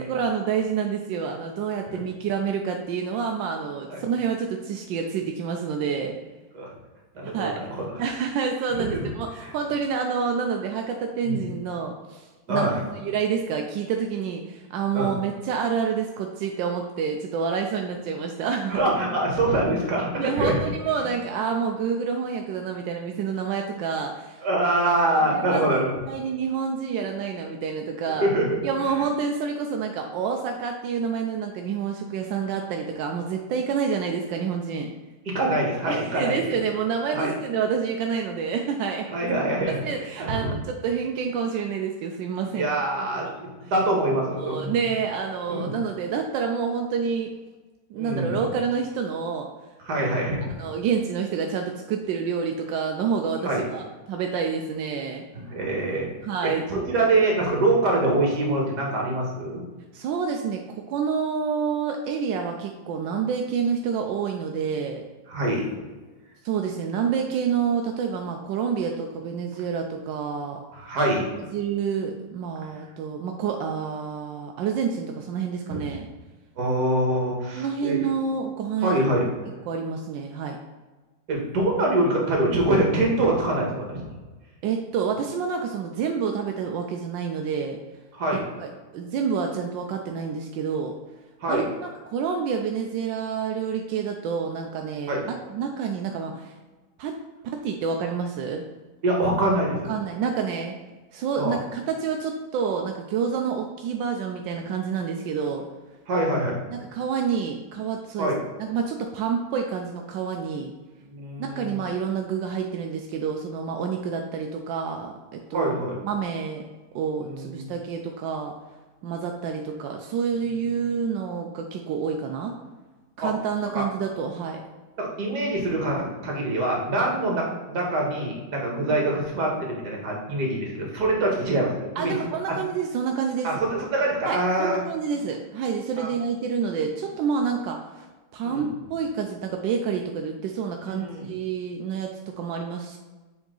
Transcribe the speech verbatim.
これはあの大事なんですよ。あのどうやって見極めるかっていうのは、まあ、あのそのはい。辺はちょっと知識がついてきますので、あ、なるほど、なるはい。ほど。そうなんですよ。もう本当にね、あの、なので、博多天神の名前の由は来ですか、聞いたときに、あ、い。うもうめっん。ちゃあるあるです、こっちって思って、ちょっと笑いそうになっちゃいました。あ、あ、そうなんですか。いや、本当にもうなんか、ああ、もう Google 翻訳だな、みたいな店の名前とか、こああ、なるほど、れは絶なるほど。対に日本人やらないな、みたいなとか、いや、もう本当にそれこそなんか、大阪っていう名前のなんか日本食屋さんがあったりとか、もう絶対行かないじゃないですか、日本人。行かないです。はい、行かないですよね。です。もう名前のはい。時点で私行かないので、はい。すはいはいはいはい。いません。あの、ちょっと偏見かもしれないですけど、すみまいせん。本当に。やー、だと思います。もうね、あの、なので、だったらもう本当に、うなんだろう、ローカルん。の人の、はいはい。あの、現地の人がちゃんと作ってる料理とかの方が私はい。は食べたいですね。えー、え、はい。そちらで、なんかローカルで美味しいものって何かあります？そうですね、ここのエリアは結構南米系の人が多いので、はい。そうですね、南米系の、例えばまあコロンビアとかベネズエラとか、はい。ブラジル、まあ、あと、まあ、こ、あー、アルゼンチンとかその辺ですかね。ああ、この辺え、のご飯屋さんはいはい。結構ありますね。はい。え、どんな料理か食べるちょっとこれ見当がつかないです、私。えっと、私もなんかその全部を食べたわけじゃないので、なんかはい。全部はちゃんと分かってないんですけど、割とはい。なんかコロンビア、ベネズエラ料理系だと、なんかね、はい。な、中になんかまあ、パ、パティってわかります？いや、わかんないです。わかんない。なんかね、そう、なんかあ形はちょっと、なんか餃子の大きいバージョンみたいな感じなんですけど、あ、はいはいはい。なんか皮に、皮、そうですね。はい。なんかまあちょっとパンっぽい感じの皮に、うー中にまあいろんん。な具が入ってるんですけど、そのまあお肉だったりとか、えっと、はいはい。豆うを潰した系ん。とか、混ざったりとか、そういうのが結構多いかな。簡あ、単ななんか、感じだと、はい。なんかイメージするか限りは、何のな中になんか具材が詰まってるみたいなかイメージですけど、それとはちょっと違います。イあ、メージ。でもそんなあ、感じです。そんな感じであ、そんす。な、そんな感じですはい、そんなか？あ感じです。はい、それでー焼いてるので、ちょっとまあなんか、パンっうん。ぽい感じ、なんかベーカリーとかで売ってそうなう感ん。じのやつとかもあります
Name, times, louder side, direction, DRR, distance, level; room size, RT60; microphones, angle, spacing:
voice 1, 0.0-6.2 7.2-7.6 8.0-18.8 20.2-24.4 25.1-25.6 26.1-28.3 28.6-34.9 35.9-39.1 39.7-42.7 43.0-43.3 44.4-47.3 47.9-49.5 50.5-55.2 56.2-56.9 59.9-65.0 66.4-70.6 71.4-76.1 77.5-79.0 79.7-80.6 84.6-87.8 88.6-90.9 91.5-91.6 92.1-96.5 97.0-97.2 97.5-98.6 99.9-100.8 101.1-105.7 106.7-108.3 108.6-110.7 111.4-115.7 116.0-116.6 116.9-118.5 119.0-122.5 123.2-124.6 132.0-133.5 134.3-138.1 138.3-143.0, right 6 dB, 90° right, 3 dB, 1.3 m, -28 dB
voice 2, 7.1-7.9 8.9-9.0 9.4-9.5 11.2-11.4 12.5-12.8 14.9-15.1 18.7-20.6 24.4-25.9 28.2-28.6 35.3-36.4 37.1-37.4 39.1-39.8 40.2-40.5 42.5-44.8 45.5-45.8 47.9-48.4 49.8-50.5 53.4-53.7 55.5-56.1 56.4-59.6 65.3-65.7 70.7-71.3 75.7-75.8 76.6-78.0 78.8-79.3 81.3-84.0 88.1-88.5 91.4-91.7 95.1-95.2 99.0-99.9 101.4-101.6 106.1-106.6 108.2-108.4 111.1-111.8 115.5-116.0 117.2-117.7 123.2-123.3 123.7-123.8 125.0-132.1 133.4-134.8 135.9-136.1 138.4-138.7 141.0-141.3, right 1 dB, 65° right, -1 dB, 2.0 m, -24 dB
7.1 x 4.0 x 3.8 m, 1.2 s
omnidirectional pair, 1.9 m